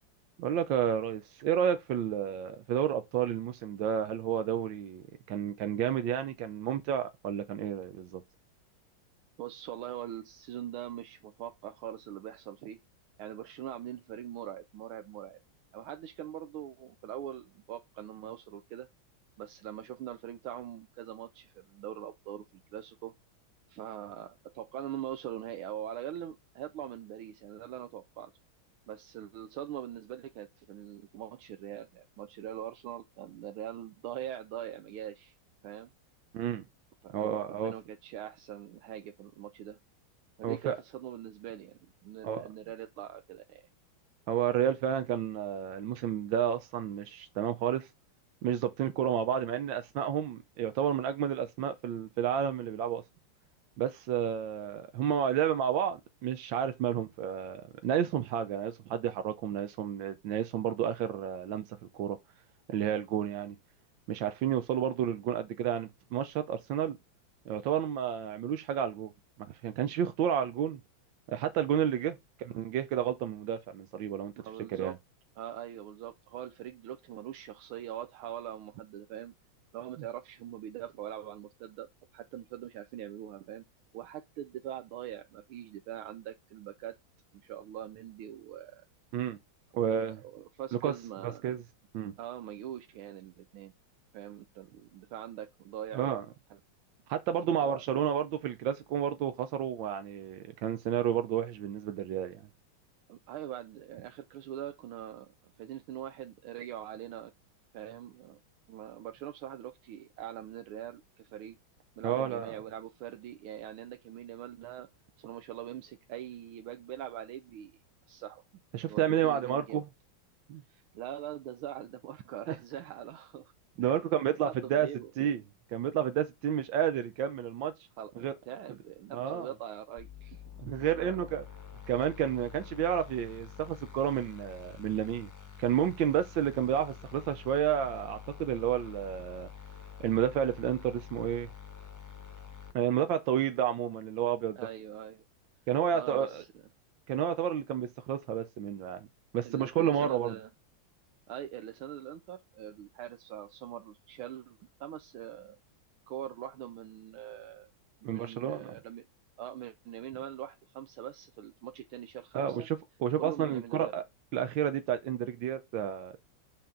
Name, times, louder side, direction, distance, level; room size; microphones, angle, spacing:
voice 1, 0.4-8.2 36.3-36.6 37.1-37.7 40.4-40.8 42.2-42.5 44.3-47.9 48.4-53.0 53.8-62.2 62.7-63.5 64.1-67.0 67.5-69.1 69.5-70.8 71.3-74.3 74.7-74.9 89.1-89.4 89.8-90.2 90.8-90.9 91.2-91.6 91.9-92.1 95.9-96.2 97.1-102.4 112.0-112.5 118.7-119.9 120.5-120.6 122.5-122.6 123.8-124.9 125.2-125.4 125.7-127.7 128.2-128.3 129.1-129.5 130.6-131.4 131.9-135.3 135.6-139.5 140.0-141.5 142.7-144.6 145.7-146.4 147.1-149.1 149.3-150.3 158.0-158.7 162.3-162.8 163.0-164.0 164.3-166.1, right 9 dB, 70° right, 1.4 m, -31 dB
voice 2, 9.4-12.8 13.2-15.4 15.7-18.9 19.4-23.1 23.7-28.3 28.9-35.3 35.6-35.9 37.0-39.8 40.4-43.6 74.4-75.0 75.4-79.3 79.7-81.9 82.1-83.6 83.9-87.0 87.3-88.8 89.7-91.5 92.2-93.7 94.1-96.0 96.5-96.6 97.5-97.7 103.1-107.3 107.7-108.4 108.7-111.6 112.0-114.9 115.2-117.7 118.1-118.4 118.9-119.8 120.7-123.5 123.8-124.1 124.4-125.1 128.0-130.4 130.8-131.2 144.6-145.2 145.9-146.5 149.4-150.5 151.3-155.6 156.1-157.7 158.0-159.1 159.4-162.7 163.2-163.9, right 11 dB, 90° right, 1.5 m, -42 dB
sound 1, 130.0-142.7, left 8 dB, 10° left, 0.9 m, -48 dB
7.1 x 4.4 x 3.7 m
omnidirectional pair, 2.3 m